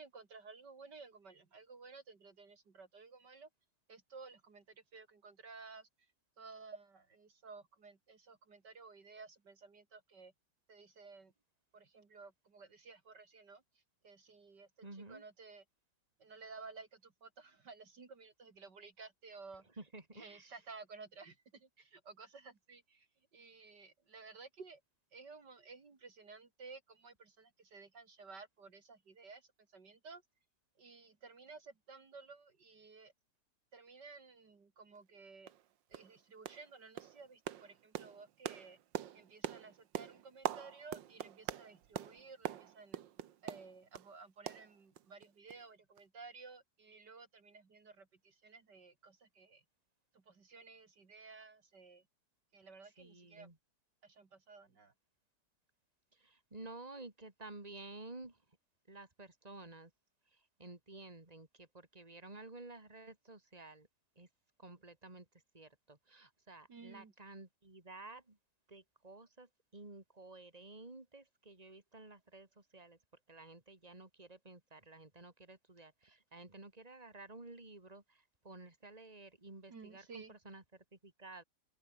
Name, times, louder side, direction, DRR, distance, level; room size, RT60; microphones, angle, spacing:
voice 1, 0.0-3.5 3.9-4.6 4.9-5.9 6.4-10.3 10.7-11.3 11.7-13.6 14.0-14.7 15.1-15.6 16.2-19.6 20.1-23.1 23.3-24.8 25.1-30.2 30.8-33.1 33.7-35.5 35.9-38.8 39.1-43.0 43.4-49.6 50.1-52.0 52.5-53.5 54.0-54.9 66.7-67.1 79.7-80.3, right 4 dB, 70° right, 3.4 m, -55 dB
voice 2, 14.8-15.2 19.8-20.6 52.8-53.6 56.1-58.4 58.9-59.9 60.3-63.9 64.2-64.3 64.6-65.3 65.5-68.4 68.7-73.0 73.3-81.4, right 2 dB, 20° right, 3.6 m, -53 dB
sound 1, 35.0-35.1 35.5-35.6 35.9-36.2 36.5-36.7 37.0-44.1 44.5-45.2 45.5-45.6 46.0-46.1, right 11 dB, 85° right, 1.8 m, -43 dB
open air
omnidirectional pair, 1.9 m